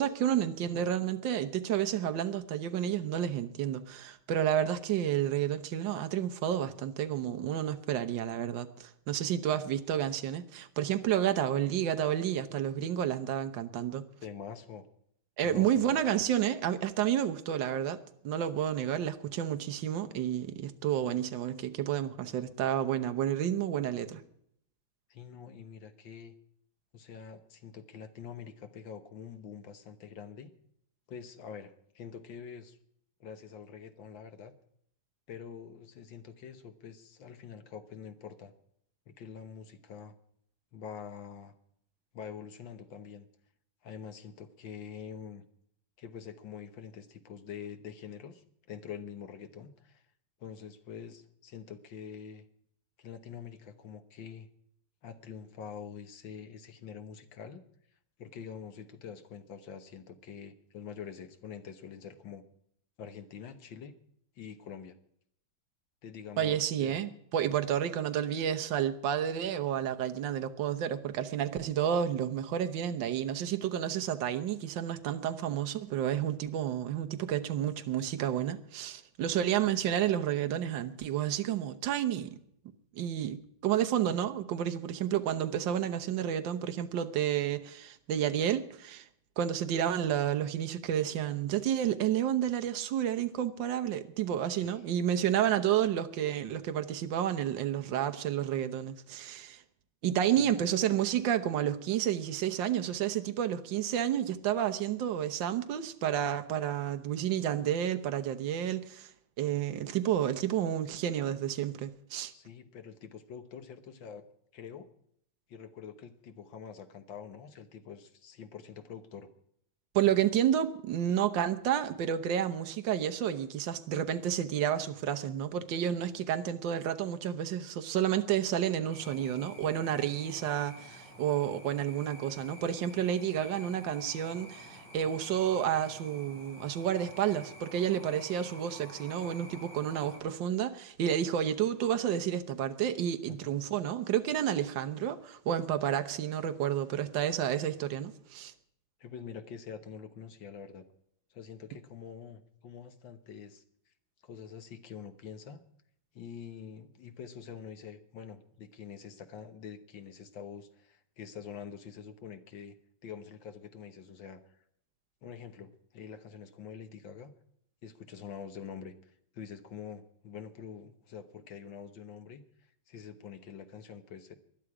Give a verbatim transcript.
Cosas que uno no entiende realmente. De hecho, a veces hablando hasta yo con ellos no les entiendo. Pero la verdad es que el reggaetón chileno ha triunfado bastante como uno no esperaría, la verdad. No sé si tú has visto canciones. Por ejemplo, Gata Oli, Gata Oli, hasta los gringos la andaban cantando. Temazo, Eh, muy temazo. buena canción, ¿eh? A- hasta a mí me gustó, la verdad. No lo puedo negar, la escuché muchísimo y estuvo buenísimo. ¿Qué, qué podemos hacer? Estaba buena, buen ritmo, buena letra. Sí, no, y mira que, o sea, siento que Latinoamérica ha pegado como un boom bastante grande. Pues, a ver, siento que es gracias al reggaetón, la verdad, pero o sea, siento que eso, pues, al fin y al cabo, pues no importa, porque la música va, va evolucionando también. Además, siento que, mm, que pues hay como diferentes tipos de, de géneros dentro del mismo reggaetón. Entonces, pues, siento que, que en Latinoamérica como que ha triunfado ese, ese género musical, porque digamos, si tú te das cuenta, o sea, siento que los mayores exponentes suelen ser como Argentina, Chile y Colombia. De, Oye, digamos, sí, de, ¿eh? Pu- Y Puerto Rico, no te olvides al padre o a la gallina de los huevos de oro, porque al final casi todos los mejores vienen de ahí. No sé si tú conoces a Tiny, quizás no es tan tan famoso, pero es un tipo, es un tipo que ha hecho mucho música buena. Lo solían mencionar en los reggaetones antiguos, así como Tiny. Y como de fondo, ¿no? Como por ej- por ejemplo, cuando empezaba una canción de reggaetón, por ejemplo, de, de Yadiel. Cuando se tiraban la- los inicios que decían, ya tiene el, el león del área sur, era incomparable, tipo así, ¿no? Y mencionaban a todos los que, los que participaban en, en los raps, en los reggaetones. Y Tiny empezó a hacer música como a los quince dieciséis años, o sea, ese tipo a los quince años ya estaba haciendo eh, samples para, para Wisin y Yandel, para Yadiel. Eh, el tipo, el tipo un genio desde siempre. sí, pero el tipo es productor, ¿cierto? O sea, creo y recuerdo que el tipo jamás ha cantado, ¿no? O sea, el tipo es cien por ciento productor. Por lo que entiendo, no canta, pero crea música y eso, y quizás de repente se tiraba sus frases, ¿no? Porque ellos no es que canten todo el rato, muchas veces so- solamente salen en un sonido, ¿no? O en una risa, o, o en alguna cosa, ¿no? Por ejemplo, Lady Gaga en una canción eh, usó a su, a su guardaespaldas, porque a ella le parecía su voz sexy, ¿no? Bueno, un tipo con una voz profunda, y le dijo, oye, tú, tú vas a decir esta parte, y, y triunfó, ¿no? Creo que era en Alejandro, o en Paparazzi, no recuerdo, pero está esa, esa historia, ¿no? Yo pues mira que ese dato no lo conocía, la verdad. O sea, siento que como, como bastantes cosas así que uno piensa y, y pues, o sea, uno dice, bueno, ¿de quién es esta, ca- de quién es esta voz que está sonando? Si se supone que, digamos, el caso que tú me dices, o sea, un ejemplo, eh, la canción es como de Lady Gaga y escuchas una voz de un hombre. Tú dices como, bueno, pero, o sea, ¿por qué hay una voz de un hombre? Si se supone que la canción, pues,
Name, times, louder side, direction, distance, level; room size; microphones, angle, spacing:
voice 1, 0.0-14.1 15.4-24.2 66.4-82.4 82.9-89.1 89.4-99.6 100.0-109.1 109.4-112.3 119.9-148.5, right 10 dB, 65° right, 1.6 m, -30 dB
voice 2, 14.2-14.9 15.4-16.2 25.1-26.3 26.9-30.5 31.1-32.8 33.2-34.5 35.3-38.5 39.1-40.1 40.7-41.5 42.1-43.3 43.8-45.4 46.0-50.0 50.4-52.5 53.0-54.5 55.0-57.6 58.2-62.4 63.0-63.9 64.4-65.0 66.0-67.0 94.6-94.8 100.3-100.7 112.3-114.3 114.5-114.9 115.5-119.3 143.3-143.5 149.0-150.8 151.3-153.6 154.2-155.6 156.2-162.8 163.0-164.4 165.2-167.3 167.8-172.4 172.9-174.3, left 7 dB, 70° left, 1.9 m, -46 dB
sound 1, 128.9-140.2, equal, 5° left, 7.6 m, -50 dB
20.0 x 11.5 x 4.8 m
omnidirectional pair, 2.3 m